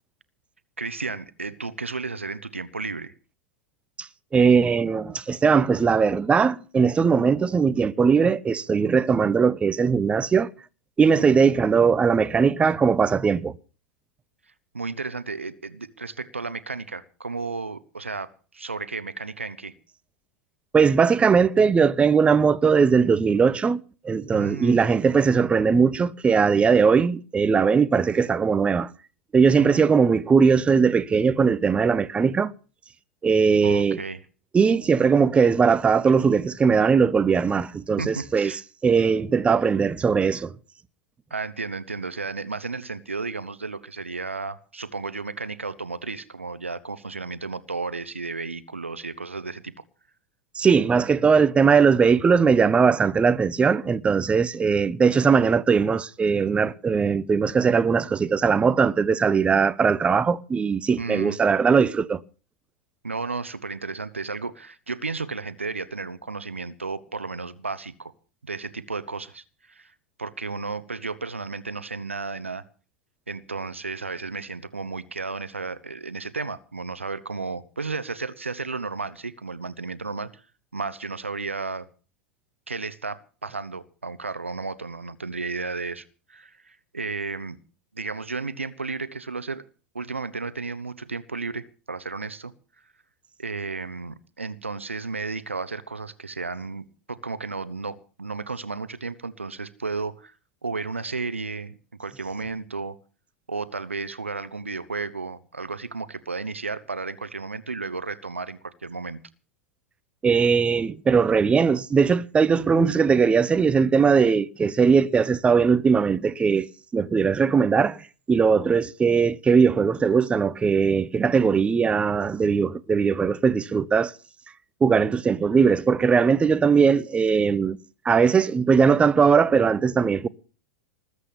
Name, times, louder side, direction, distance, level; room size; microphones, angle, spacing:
voice 1, 0.8-3.1 11.1-11.3 14.7-19.7 24.3-24.9 29.6-29.9 33.6-34.2 38.0-38.6 41.3-49.7 61.0-61.4 63.0-68.1 68.4-69.9 70.2-72.6 73.3-80.4 80.7-81.9 82.7-87.6 87.9-89.6 89.9-92.5 93.4-100.3 100.6-101.7 102.0-103.0 103.5-109.2, right 4 dB, 85° right, 1.0 m, -33 dB
voice 2, 4.3-10.5 11.0-13.5 20.7-28.9 29.3-32.5 33.2-34.0 34.5-38.5 38.8-40.5 50.5-62.2 110.2-116.7 116.9-118.0 118.3-124.1 124.8-127.8 128.0-130.3, right 5 dB, 15° right, 0.8 m, -20 dB
20.0 x 8.3 x 7.1 m
figure-of-eight pair, 90°, 7 cm